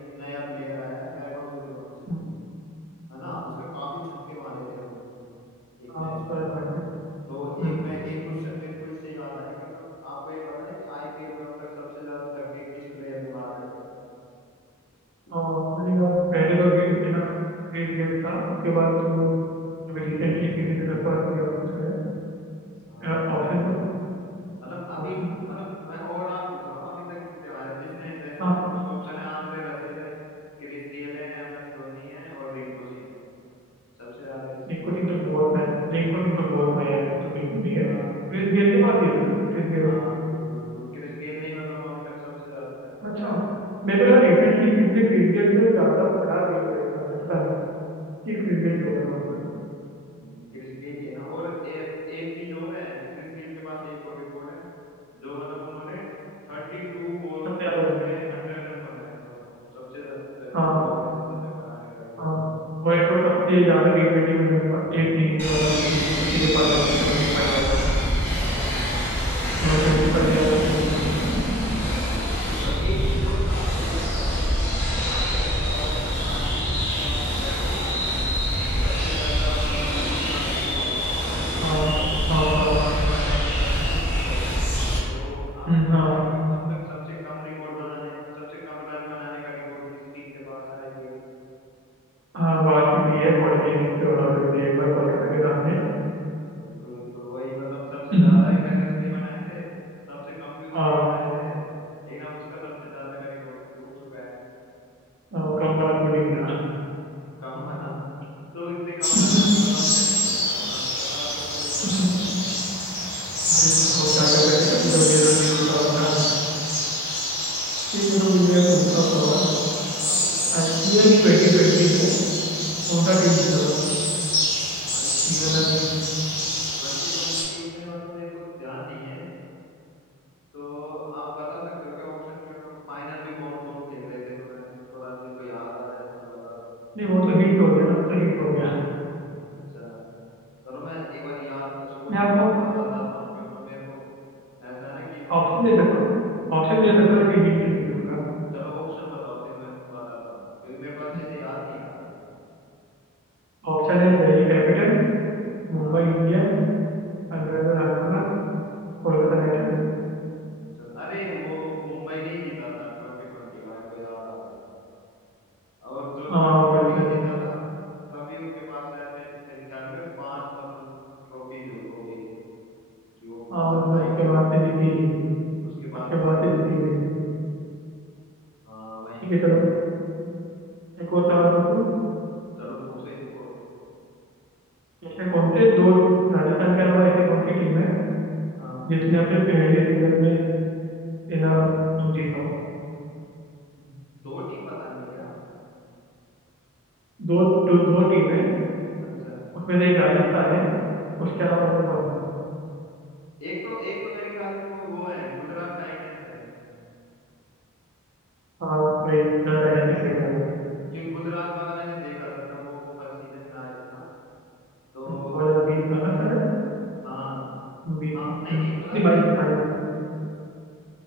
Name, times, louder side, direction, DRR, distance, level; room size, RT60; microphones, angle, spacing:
voice 1, 0.0-2.1 3.1-5.0 5.8-6.4 7.3-13.8 15.3-15.4 22.9-23.3 24.6-25.2 25.5-30.2 30.6-33.2 34.0-35.0 37.8-38.2 39.8-43.4 50.2-54.6 55.1-56.1 56.5-62.3 68.7-69.1 69.6-69.9 72.6-74.7 75.0-78.2 78.8-81.1 81.9-82.1 82.9-84.6 85.1-91.3 96.6-99.6 100.1-101.6 102.0-104.4 107.4-108.0 108.5-112.4 119.8-120.6 124.9-126.0 126.8-129.3 130.5-134.7 134.9-136.7 139.5-140.0 140.6-144.0 144.6-145.3 148.5-152.2 155.7-156.1 160.8-164.6 165.8-167.6 168.1-170.9 171.3-172.4 173.2-174.5 175.6-176.4 178.6-179.4 182.6-183.5 188.6-188.9 193.7-195.3 199.0-199.5 203.4-206.5 210.0-210.3 210.9-214.1 214.9-215.4 217.0-217.4 218.1-219.2, left 1 dB, 75° left, -7 dB, 0.8 m, -36 dB
voice 2, 5.9-6.8 7.6-7.8 15.3-17.3 17.7-19.4 19.9-22.0 23.0-23.8 24.9-25.3 28.4-28.5 34.7-37.8 38.3-39.9 43.0-43.4 43.8-47.5 48.3-49.4 57.6-58.0 60.5-60.8 62.2-62.4 62.8-67.7 69.6-71.6 81.6-82.0 82.3-82.8 85.7-86.2 92.3-95.8 98.1-98.4 100.7-101.1 105.3-106.6 109.1-109.4 111.8-112.2 113.5-116.1 117.9-119.4 120.5-122.2 122.8-123.8 125.3-125.6 137.0-138.8 142.1-142.5 145.3-146.1 146.5-148.2 153.6-155.0 155.7-156.5 157.3-158.3 159.0-159.8 166.3-167.1 173.5-175.2 176.1-177.0 179.2-179.7 181.0-181.9 185.0-187.9 188.9-190.4 191.3-191.7 192.0-192.5 197.2-198.5 199.7-200.7 201.2-202.1 208.6-210.6 215.3-216.4 217.8-218.6 218.9-219.6, equal, 55° right, -5 dB, 0.7 m, -20 dB
sound 1, 65.4-85.0, equal, 10° left, 0.5 m, -25 dB
sound 2, 109.0-127.4, left 1 dB, 55° left, 1.0 m, -25 dB
3.0 x 2.1 x 3.3 m, 2.4 s
head